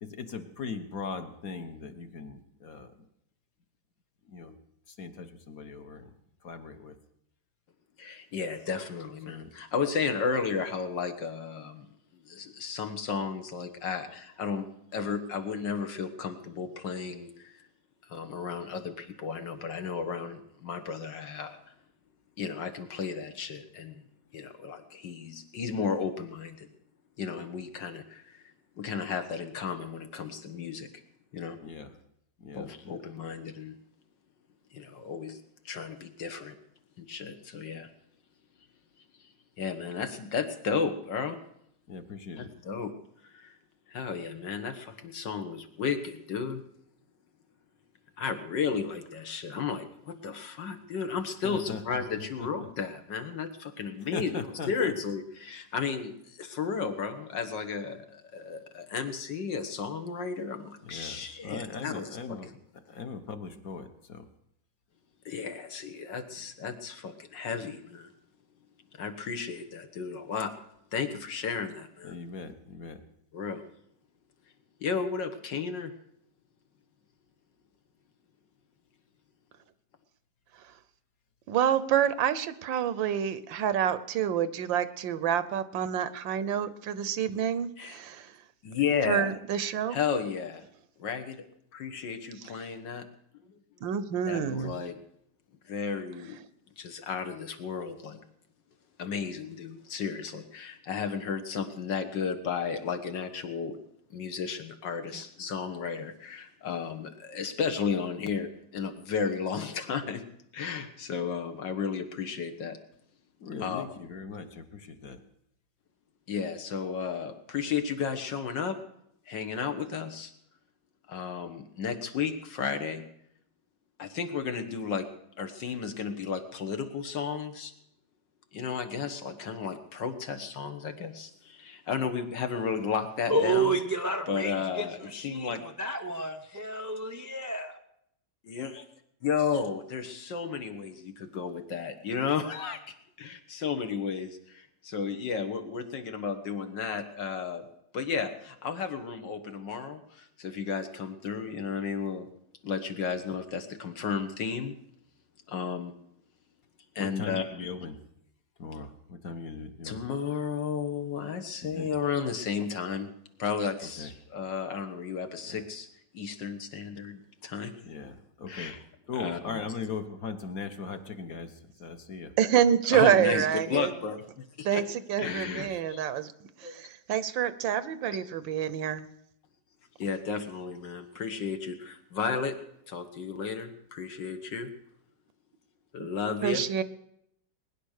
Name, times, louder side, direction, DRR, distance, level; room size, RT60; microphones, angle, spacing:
voice 1, 0.0-2.9 4.3-4.5 5.0-6.1 6.4-6.9 9.3-9.5 31.6-31.9 32.4-33.0 41.9-42.5 51.4-52.0 52.4-52.5 54.1-54.9 60.8-61.2 61.4-62.5 62.9-64.2 72.0-73.0 94.3-94.7 113.4-115.2 157.0-158.0 158.6-160.0 161.7-161.9 164.0-164.1 167.8-168.7 169.1-171.5 171.8-172.3 175.2-175.7, left 5 dB, 55° left, 7 dB, 1.5 m, -39 dB
voice 2, 8.0-11.9 12.1-17.6 18.1-21.6 22.4-24.0 24.3-26.7 27.2-28.4 28.8-30.9 31.3-31.6 32.5-33.8 34.7-35.4 35.7-36.5 37.0-37.9 39.6-41.4 42.4-42.9 43.2-43.6 43.9-46.6 48.2-62.6 65.3-68.1 69.0-70.5 70.9-72.1 73.3-73.6 74.8-75.9 87.8-88.0 88.6-89.3 89.9-90.6 91.0-91.4 91.7-93.1 93.5-93.6 94.3-95.0 95.7-96.4 96.8-98.2 99.0-103.8 104.1-110.2 110.5-112.8 113.6-113.9 116.3-118.8 119.3-120.3 121.1-123.1 124.0-125.1 125.4-127.7 128.5-133.8 134.3-135.6 138.4-138.8 139.2-147.7 147.9-152.3 152.6-154.8 155.5-155.9 157.0-157.8 159.8-163.1 163.4-165.9 166.1-167.7 168.5-168.8 169.1-169.6 172.9-174.9 175.2-176.1 176.6-176.8 180.0-182.6 182.9-184.7 185.9-186.6, left 6 dB, 75° left, 8 dB, 1.9 m, -33 dB
voice 3, 81.5-88.3 89.1-90.0 92.4-92.5 93.8-94.8 172.4-173.9 174.6-176.3 176.6-179.1 186.4-186.8, right 9 dB, 85° right, 14 dB, 1.6 m, -27 dB
voice 4, 133.3-137.8, right 2 dB, 25° right, 5 dB, 0.3 m, -30 dB
20.5 x 10.5 x 6.5 m, 0.74 s
omnidirectional pair, 2.0 m